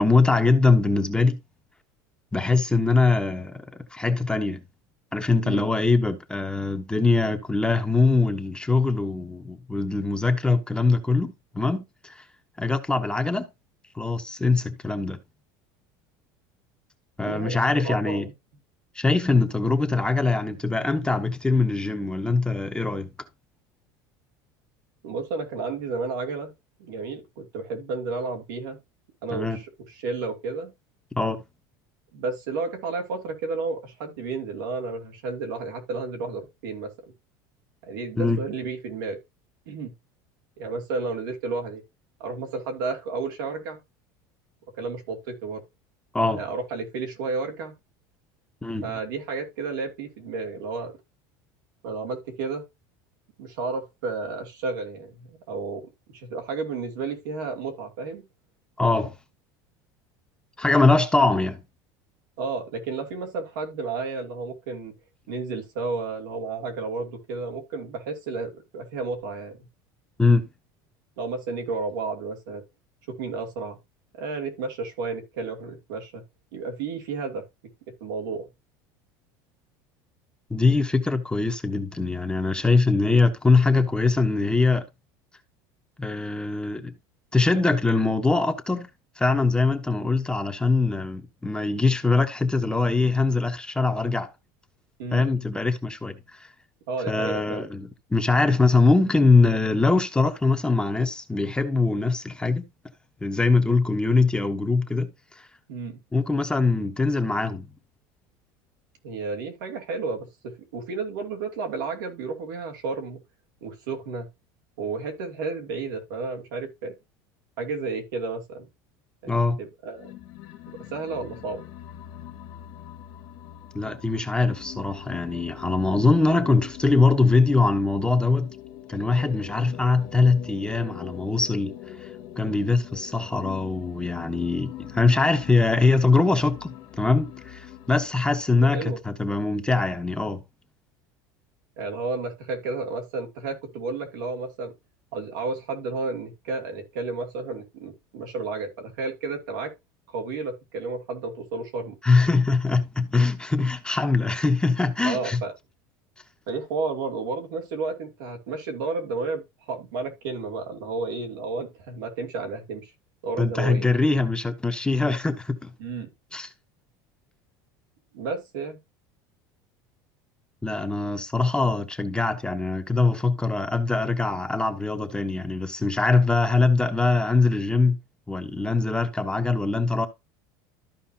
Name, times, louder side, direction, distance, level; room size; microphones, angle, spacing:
voice 1, 0.0-1.4 2.3-3.6 3.9-4.6 5.1-12.2 12.6-13.5 13.9-15.2 17.2-18.3 18.9-23.1 29.3-29.6 31.1-31.4 38.2-38.4 46.1-46.4 48.6-49.0 58.8-59.1 60.6-61.6 70.2-70.4 80.5-84.8 86.0-86.9 87.3-88.9 89.2-94.3 95.1-96.5 97.1-102.6 103.2-105.1 106.1-107.7 119.3-119.6 123.7-128.5 128.9-131.7 132.0-132.1 132.4-136.7 137.0-140.4 152.0-155.4 163.4-165.7 166.3-166.5 170.6-178.0 178.3-180.1, left 3 dB, 10° left, 1.1 m, -22 dB
voice 2, 17.2-18.3 25.0-26.5 26.8-28.8 29.2-30.7 32.1-36.9 37.8-39.2 39.7-39.9 40.6-41.8 42.2-43.8 44.8-45.6 46.3-47.7 48.8-50.9 51.8-52.6 53.4-55.8 56.1-58.2 62.4-64.9 65.3-69.6 71.2-72.6 73.1-73.8 74.2-76.2 76.5-77.4 78.0-78.5 95.0-95.3 96.9-97.6 105.7-106.0 109.0-113.2 113.6-114.3 114.8-116.9 117.6-118.7 119.2-120.1 120.9-121.6 138.7-139.0 141.8-144.7 145.1-149.7 150.1-152.0 155.0-155.5 156.5-162.9 163.2-163.9 165.8-166.1 168.1-168.8, right 4 dB, 90° right, 2.6 m, -32 dB
sound 1, 119.9-138.5, left 12 dB, 70° left, 1.6 m, -42 dB
13.5 x 4.9 x 2.8 m
supercardioid pair, 120°, 10 cm